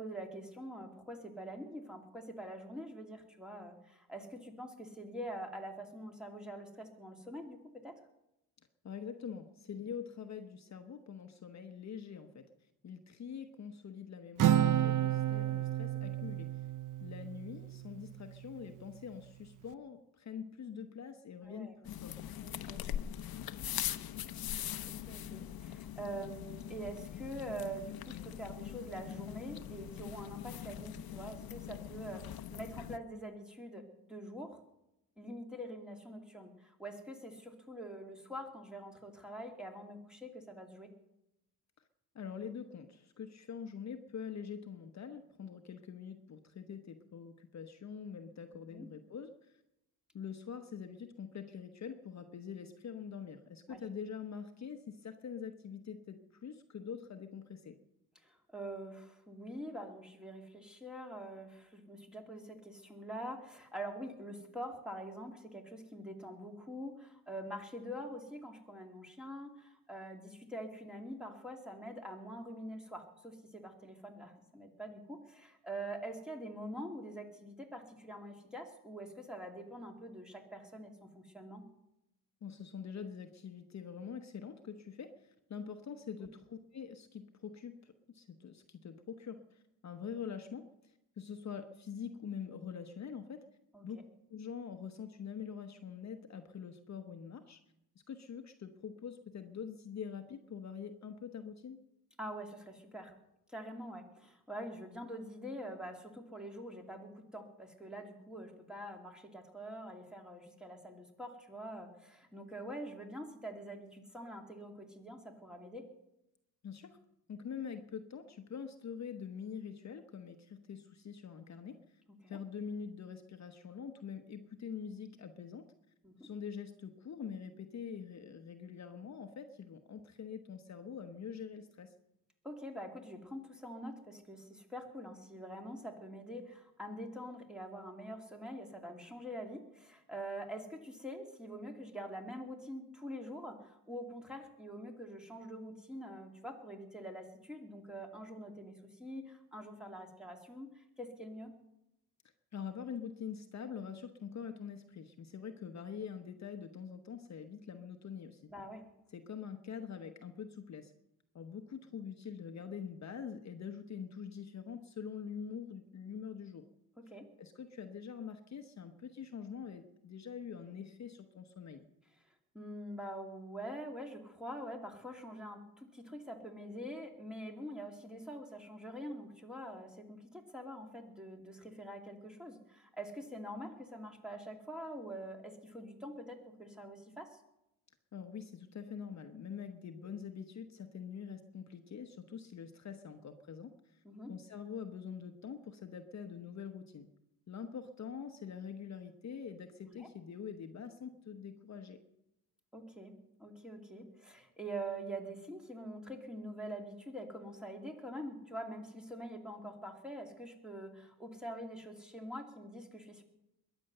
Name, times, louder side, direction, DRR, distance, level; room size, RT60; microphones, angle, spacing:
voice 1, 0.0-7.9 21.4-21.8 22.4-22.8 24.8-34.6 35.2-40.9 48.7-48.9 53.7-53.8 58.2-81.7 93.7-93.8 102.2-103.1 103.5-115.9 122.2-122.4 126.0-126.3 132.4-151.5 158.5-158.8 167.0-167.3 172.5-187.3 194.0-194.3 199.9-200.1 202.7-213.2, right 1 dB, ahead, 2 dB, 2.4 m, -45 dB
voice 2, 8.8-12.4 12.8-16.7 17.0-22.2 42.1-49.6 50.1-57.8 82.4-93.4 93.8-94.0 94.3-97.6 98.1-101.8 116.6-117.0 117.3-122.0 122.3-125.6 126.2-131.9 152.5-158.5 159.1-160.9 161.3-166.6 167.4-171.9 188.1-194.0 194.3-197.1 197.5-202.0, left 7 dB, 45° left, 6 dB, 1.0 m, -45 dB
Acoustic guitar, 14.4-18.1, right 11 dB, 55° right, 0.6 m, -31 dB
sound 1, 21.8-33.0, left 11 dB, 70° left, 0.8 m, -42 dB
21.5 x 9.1 x 6.7 m, 0.86 s
cardioid pair, 140°, 38 cm